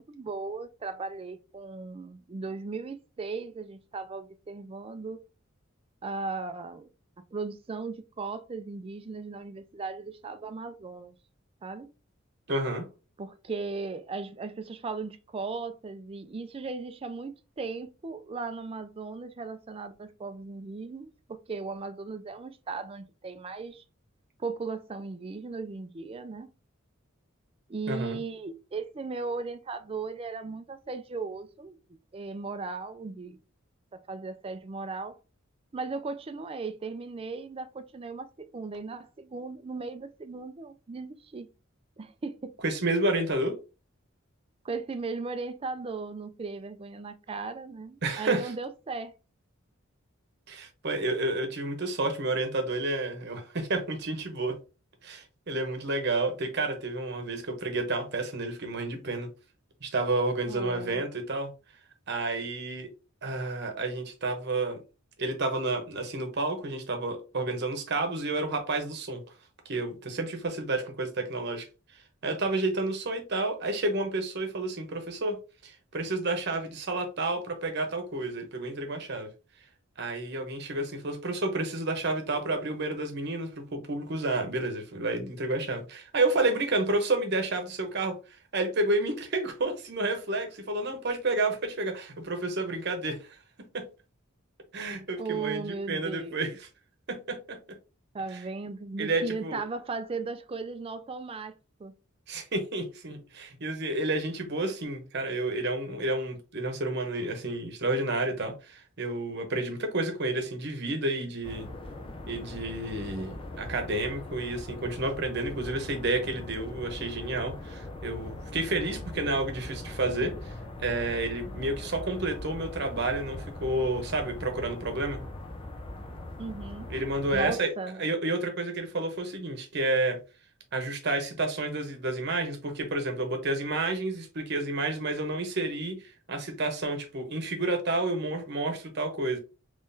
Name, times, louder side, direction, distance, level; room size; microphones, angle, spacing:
voice 1, 0.0-5.2 6.0-6.9 7.3-11.2 11.6-11.9 13.2-23.8 24.4-26.5 27.7-31.8 32.1-33.4 33.9-35.2 35.7-41.5 42.0-42.5 44.6-49.1 60.5-61.0 95.2-96.6 98.1-101.9 126.4-126.9 127.3-128.1, right 4 dB, 25° right, 0.4 m, -37 dB
voice 2, 12.5-12.9 27.9-28.2 42.6-43.6 48.0-48.5 50.5-54.5 55.0-59.3 59.8-61.5 62.1-62.9 63.2-64.8 65.2-69.2 69.6-71.7 72.2-75.4 75.6-79.3 80.0-88.2 88.5-93.2 93.7-93.8 94.7-96.7 97.1-97.6 98.3-98.4 99.0-99.6 102.3-111.7 112.3-125.2 126.9-127.7 128.0-130.2 130.7-139.4, right 2 dB, 55° right, 0.9 m, -30 dB
sound 1, 111.4-127.5, left 1 dB, 25° left, 0.5 m, -41 dB
3.7 x 3.0 x 2.7 m
head